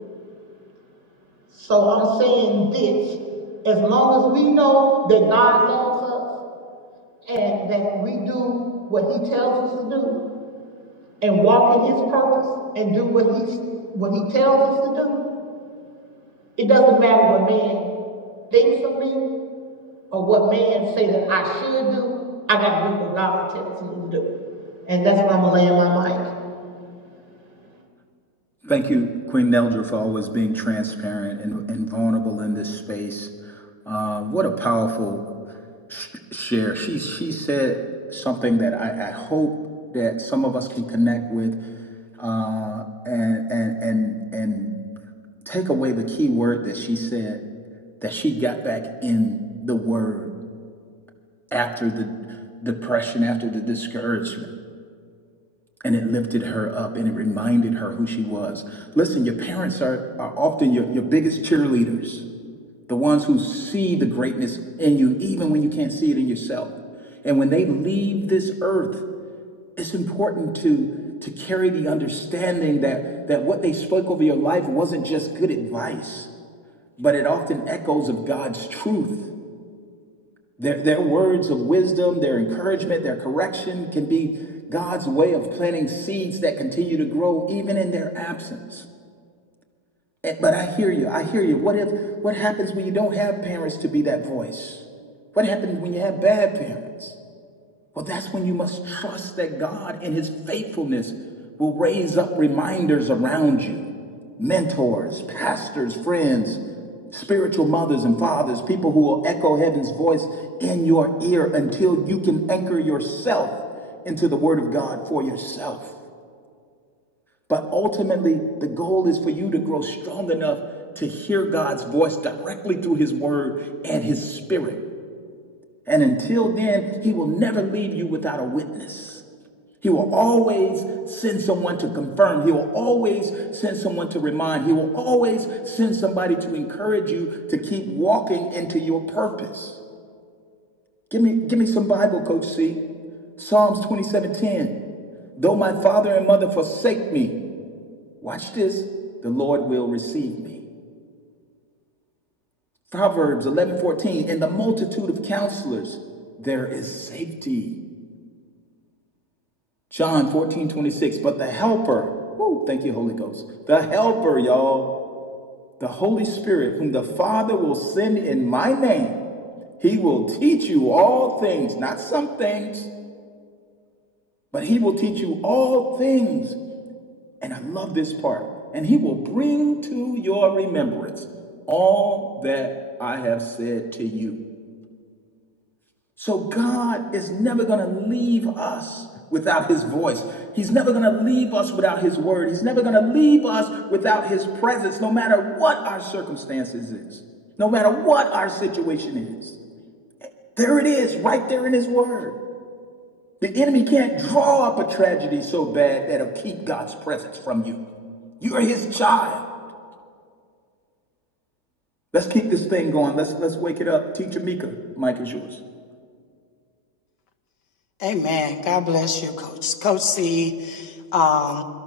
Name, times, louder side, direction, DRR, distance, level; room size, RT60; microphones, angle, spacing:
voice 1, 1.6-3.1 3.6-6.3 7.3-8.6 8.9-10.2 11.2-12.4 12.7-13.6 13.9-15.2 16.6-17.8 18.5-19.2 20.1-22.2 22.5-24.2 24.8-26.2, right 2 dB, 90° right, 2 dB, 4.9 m, -18 dB
voice 2, 28.6-33.3 33.9-35.2 35.9-37.8 38.1-39.5 39.9-41.5 42.2-44.7 45.5-47.4 48.0-50.3 51.5-52.1 52.6-54.5 55.8-62.2 62.9-66.7 67.2-68.9 69.8-70.9 71.2-73.0 73.3-76.3 77.0-79.1 80.6-84.3 84.7-88.9 90.2-91.9 92.2-94.8 95.3-97.1 98.0-101.1 101.6-103.8 104.4-106.6 107.1-113.5 114.0-115.8 117.5-120.6 121.0-124.8 125.9-129.2 129.8-139.7 141.1-142.8 143.4-144.7 145.4-147.3 148.2-148.8 149.2-150.5 152.9-156.0 156.4-157.7 159.9-162.1 162.4-164.8 165.8-169.2 169.8-172.9 174.5-176.5 177.4-178.4 178.7-181.2 181.7-182.7 183.0-184.4 186.2-189.1 189.3-197.2 197.6-199.5 200.2-200.3 200.6-202.3 203.4-207.8 208.4-209.4 212.1-215.6, right 1 dB, ahead, 2 dB, 1.4 m, -22 dB
voice 3, 218.0-221.6, left 5 dB, 80° left, 8 dB, 1.8 m, -22 dB
29.5 x 21.5 x 6.5 m, 2.2 s
omnidirectional pair, 1.8 m